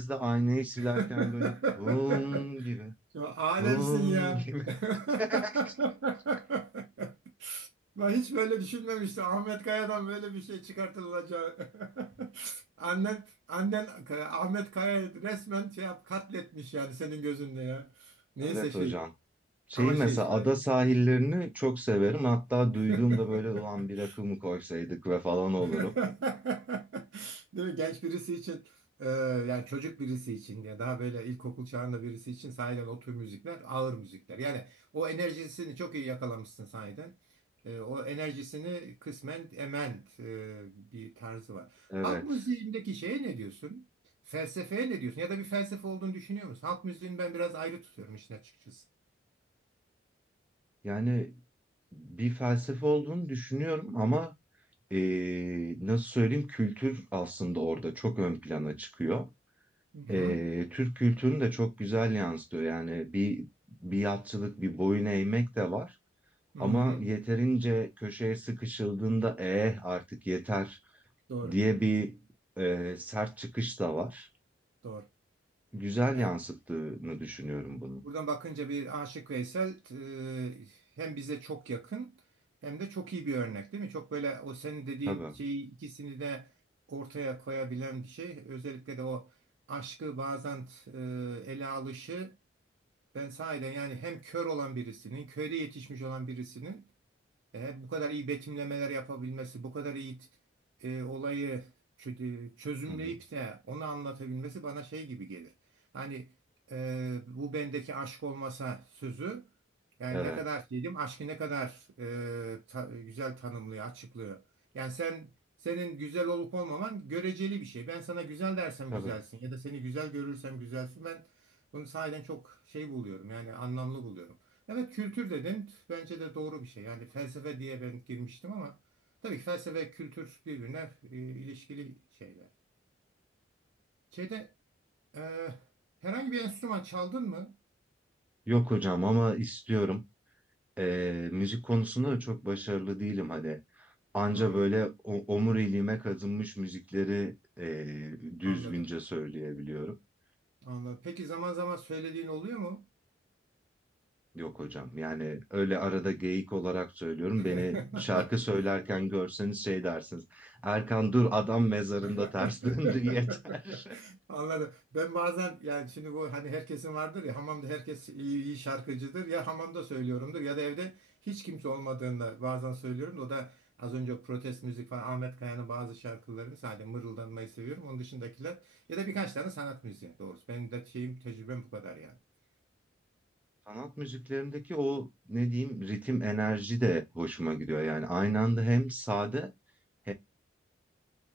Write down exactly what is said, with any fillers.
de aynayı silerken böyle hımm gibi, Ya, alemsin hımm ya. gibi. Ben hiç böyle düşünmemiştim. Ahmet Kaya'dan böyle bir şey çıkartılacağı. Annen annen Ahmet Kaya'yı resmen şey yap katletmiş yani senin gözünde ya. Neyse Evet şey hocam. Şeyi ama şey mesela işte ada sahillerini çok severim. Hatta duyduğumda böyle ulan bir rakı mı koysaydık ve falan olurum. Değil mi? Genç birisi için e, yani çocuk birisi için ya daha böyle ilkokul çağında birisi için sahiden o tür müzikler ağır müzikler. Yani o enerjisini çok iyi yakalamışsın sahiden. E, o enerjisini kısmen ement e, bir tarzı var. Halk Evet. müziğindeki şeye ne diyorsun? Felsefeye ne diyorsun? Ya da bir felsefe olduğunu düşünüyor musun? Halk müziğini ben biraz ayrı tutuyorum işin açıkçası. Yani bir felsefe olduğunu düşünüyorum ama eee, nasıl söyleyeyim kültür aslında orada çok ön plana çıkıyor. Hı hı. Eee, Türk kültürünü de çok güzel yansıtıyor. Yani bir biatçılık, bir boyun eğmek de var. Hı Ama hı. yeterince köşeye sıkışıldığında eh artık yeter Doğru. diye bir eee, sert çıkış da var. Doğru. Güzel Yani yansıttığını düşünüyorum bunu. buradan bakınca bir Aşık Veysel e, hem bize çok yakın hem de çok iyi bir örnek değil mi? Çok böyle o senin dediğin Tabii. şeyi ikisini de ortaya koyabilen bir şey. Özellikle de o aşkı bazen e, ele alışı ben sahiden yani hem kör olan birisinin, köyde yetişmiş olan birisinin e, bu kadar iyi betimlemeler yapabilmesi, bu kadar iyi e, olayı çö- Hı hı. çözümleyip de onu anlatabilmesi bana şey gibi gelir. Hani e, bu bendeki aşk olmasa sözü yani ne Evet. kadar diyelim aşkı ne kadar e, ta- güzel tanımlıyor, açıklıyor. Yani sen senin güzel olup olmaman göreceli bir şey. Ben sana güzel dersem Tabii. güzelsin ya da seni güzel görürsem güzelsin. Ben bunu sahiden çok şey buluyorum yani anlamlı buluyorum. Evet kültür dedin. Bence de doğru bir şey. Yani felsefe diye ben girmiştim ama tabii ki felsefe ve kültür birbirine e, ilişkili şeyler. Şeyde e, herhangi bir enstrüman çaldın mı? Yok hocam ama istiyorum. Eee, müzik konusunda da çok başarılı değilim hani. Anca Hmm, böyle o- omuriliğime kazınmış müzikleri eee, anladım. düzgünce söyleyebiliyorum. Anladım. Peki zaman zaman söylediğin oluyor mu? Yok hocam. Yani öyle arada geyik olarak söylüyorum. Beni şarkı söylerken görseniz şey dersiniz. Erkan dur adam mezarında ters döndü yeter. Anladım. Ben bazen yani şimdi bu hani herkesin vardır ya hamamda herkes iyi, iyi şarkıcıdır ya hamamda söylüyorumdur ya da evde hiç kimse olmadığında bazen söylüyorum. O da az önce o protest müzik falan Ahmet Kaya'nın bazı şarkılarını sadece mırıldanmayı seviyorum. Onun dışındakiler ya da birkaç tane sanat müziği doğrusu. Benim de şeyim tecrübem bu kadar yani. Sanat müziklerindeki o ne diyeyim ritim enerji de hoşuma gidiyor. Yani aynı anda hem sade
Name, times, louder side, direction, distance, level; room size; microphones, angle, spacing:
voice 1, 0.0-1.5 1.8-2.8 3.6-4.6 5.2-5.4 18.4-19.1 19.7-25.9 41.9-42.2 50.8-51.3 51.9-54.3 54.9-59.3 60.1-63.5 63.8-65.9 66.6-70.8 71.4-72.2 72.6-74.3 75.7-78.0 85.1-85.3 102.9-103.1 110.1-110.4 118.9-119.1 138.5-140.0 140.8-143.6 144.1-149.9 154.4-163.3 163.7-164.0 183.7-189.5 190.1-190.2, right 1 dB, 10° right, 0.3 m, -31 dB
voice 2, 0.8-2.8 3.1-7.1 7.4-7.7 8.0-19.0 19.7-20.5 22.7-24.2 25.6-37.1 37.6-43.8 44.3-48.8 59.9-60.5 66.5-67.0 71.3-71.5 74.8-75.1 76.1-76.3 78.0-82.1 82.6-86.5 86.9-89.3 89.7-92.3 93.1-96.8 97.5-100.3 100.8-101.7 102.0-105.5 105.9-106.3 106.7-109.4 110.0-114.4 114.7-115.3 115.6-121.2 121.7-124.3 124.7-128.8 129.2-131.9 132.2-132.5 134.1-134.5 135.1-135.6 136.0-137.5 144.3-144.6 148.4-148.8 150.6-152.8 157.4-158.3 162.0-182.1, right 4 dB, 75° right, 0.4 m, -36 dB
2.3 x 2.3 x 2.8 m
head